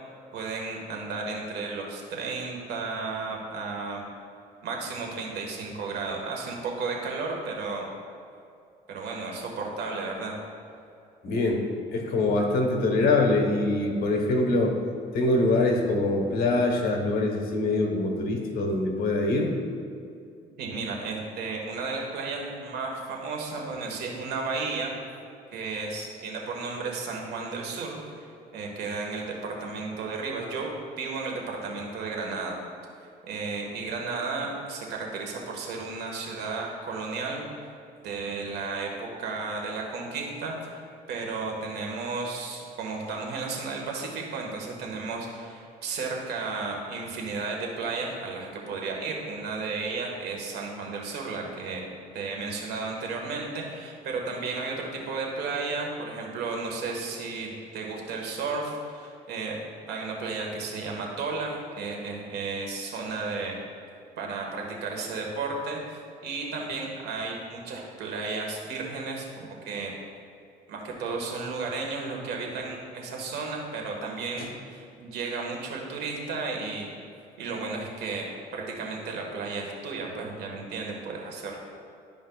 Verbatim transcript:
pueden andar entre los treinta a máximo treinta y cinco grados. Hace un poco de calor, pero, pero bueno, es soportable, ¿verdad? Bien, es como bastante tolerable y, por ejemplo, tengo lugares como playas, lugares así medio como turísticos donde pueda ir. Sí, mira, este, una de las playas más famosas, bueno, sí es una bahía que es- tiene por nombre San Juan del Sur, eh, queda en el departamento de Rivas. Yo vivo en el departamento de Granada, eh, y Granada se caracteriza por ser una ciudad colonial de la época de la conquista, pero tenemos, como estamos en la zona del Pacífico, entonces tenemos cerca infinidad de playas a las que podría ir. Una de ellas es San Juan del Sur, la que te he mencionado anteriormente, pero también hay otro tipo de playa. Por ejemplo, no sé si te gusta el surf, eh, hay una playa que se llama Tola, que es, es zona de, para practicar ese deporte, y también hay muchas playas vírgenes, como que más que todo son lugareños los que habitan esas zonas, pero también llega mucho el turista y, y lo bueno es que prácticamente la playa es tuya, pues ya me entiendes, puedes hacer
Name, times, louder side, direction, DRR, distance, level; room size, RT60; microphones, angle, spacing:
voice 1, 0.3-4.0 4.6-7.9 8.9-10.4 20.6-24.9 25.5-32.5 33.2-37.7 38.0-51.9 52.1-59.6 59.9-63.6 64.2-69.9 70.7-76.9 77.4-81.6, right 4 dB, 75° right, 0 dB, 1.4 m, -33 dB
voice 2, 11.2-14.8 15.1-19.5 74.4-74.5, left 2 dB, 65° left, 2 dB, 1.1 m, -24 dB
12.0 x 5.2 x 2.3 m, 2.5 s
cardioid pair, 110°, 17 cm